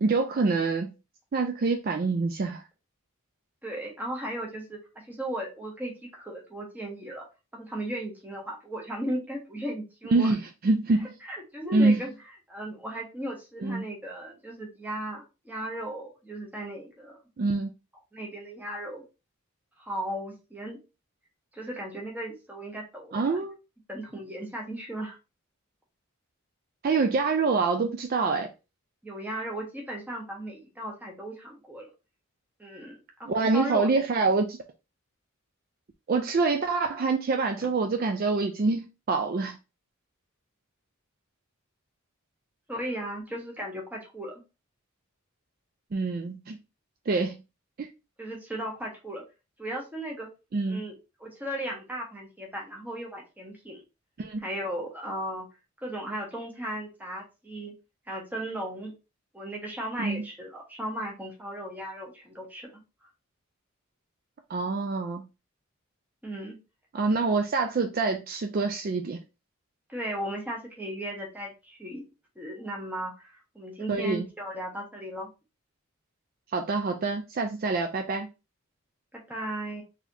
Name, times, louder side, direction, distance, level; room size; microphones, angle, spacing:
voice 1, 0.0-0.9 1.3-2.6 10.1-11.1 11.7-12.0 13.6-13.9 17.4-17.7 23.1-23.6 26.8-28.5 33.3-34.6 36.1-39.6 45.9-46.6 47.1-47.4 47.8-47.9 50.5-50.8 54.2-54.4 60.0-60.2 64.5-65.2 66.9-69.2 73.9-74.3 76.5-78.3, right 3 dB, 45° right, 0.4 m, -26 dB
voice 2, 3.6-7.3 7.5-10.3 11.0-12.1 12.5-17.2 18.1-19.0 19.8-20.8 21.5-23.4 23.9-25.2 29.0-31.9 32.6-34.3 42.7-44.4 48.2-49.2 49.6-50.3 50.7-53.8 54.4-55.5 55.8-57.7 58.1-58.9 59.3-62.8 66.2-66.6 69.9-72.0 72.4-75.3 79.1-79.8, right 1 dB, 10° right, 1.0 m, -36 dB
3.9 x 2.9 x 2.6 m
head